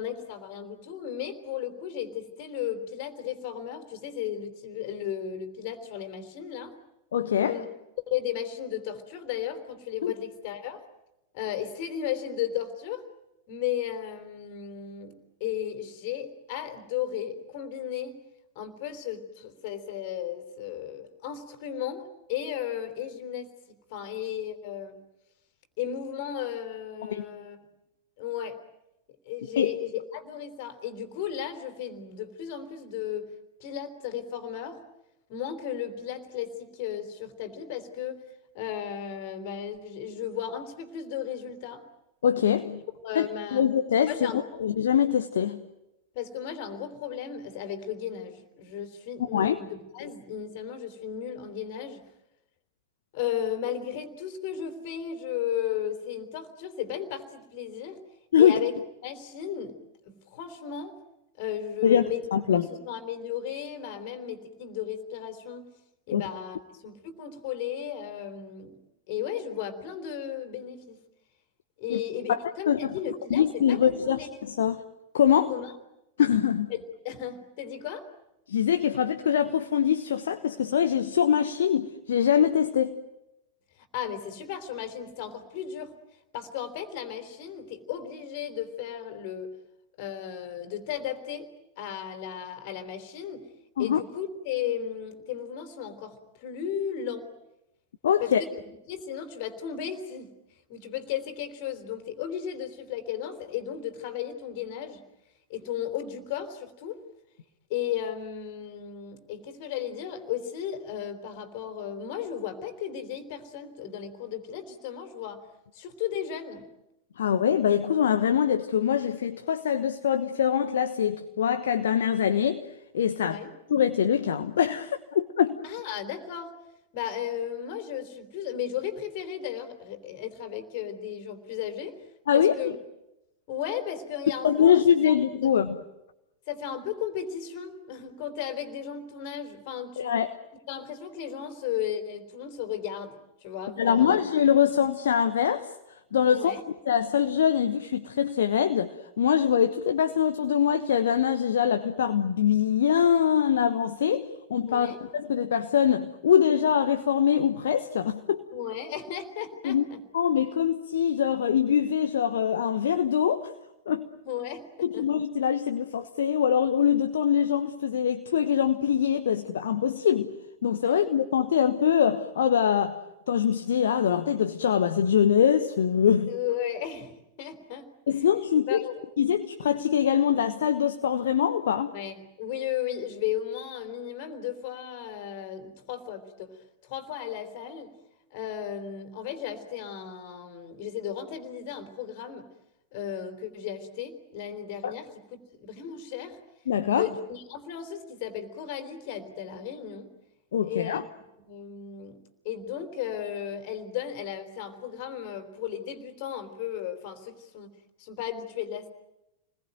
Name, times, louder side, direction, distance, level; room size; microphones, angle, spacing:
voice 1, 0.0-6.7 7.5-7.7 8.1-10.8 11.3-13.0 13.5-18.2 18.6-25.0 25.8-27.6 28.2-28.6 29.3-33.3 33.6-34.8 35.3-38.2 38.5-41.8 43.0-43.6 44.1-44.7 46.1-52.0 53.1-58.0 58.4-58.7 59.0-59.8 60.1-61.0 61.4-62.2 62.5-65.7 66.1-68.8 69.1-71.0 71.8-74.4 75.5-75.7 76.7-78.1 83.8-85.9 86.3-89.5 90.0-91.5 91.8-93.5 93.8-97.3 98.2-100.3 100.7-105.0 105.5-107.0 107.7-115.4 115.7-116.6 123.2-123.5 125.6-126.5 126.9-132.0 132.3-132.7 133.5-134.8 135.1-135.2 135.4-135.5 136.5-140.1 140.7-144.2 146.3-146.6 154.7-155.0 158.5-160.0 164.3-165.1 170.9-171.1 176.3-177.9 178.7-178.9 181.9-186.5 186.8-187.9 188.3-192.5 192.9-196.4 196.9-200.1 200.6-201.1 201.4-202.2 202.4-207.7 208.0-208.9, left 9 dB, 50° left, 3.6 m, -35 dB
voice 2, 7.1-7.6 10.0-10.1 27.0-27.3 29.6-29.7 42.2-42.8 43.1-44.3 44.6-45.6 49.3-49.6 58.3-58.6 61.8-62.7 66.1-66.3 71.9-72.0 72.3-72.4 72.7-72.9 73.3-74.8 75.1-75.5 76.2-76.7 78.5-83.0 93.8-94.0 98.0-98.4 117.2-122.7 122.9-123.4 123.7-125.6 132.3-132.8 134.4-135.8 140.0-140.3 143.8-145.7 146.1-146.5 146.9-158.4 159.6-159.8 160.1-163.5 163.9-164.1 164.8-170.3 170.6-173.0 173.3-176.3 178.1-178.9 179.2-181.9 194.8-194.9 196.7-197.0 200.5-201.0, left 9 dB, 65° left, 1.1 m, -23 dB
30.0 x 21.5 x 9.2 m
figure-of-eight pair, 90°, 0 cm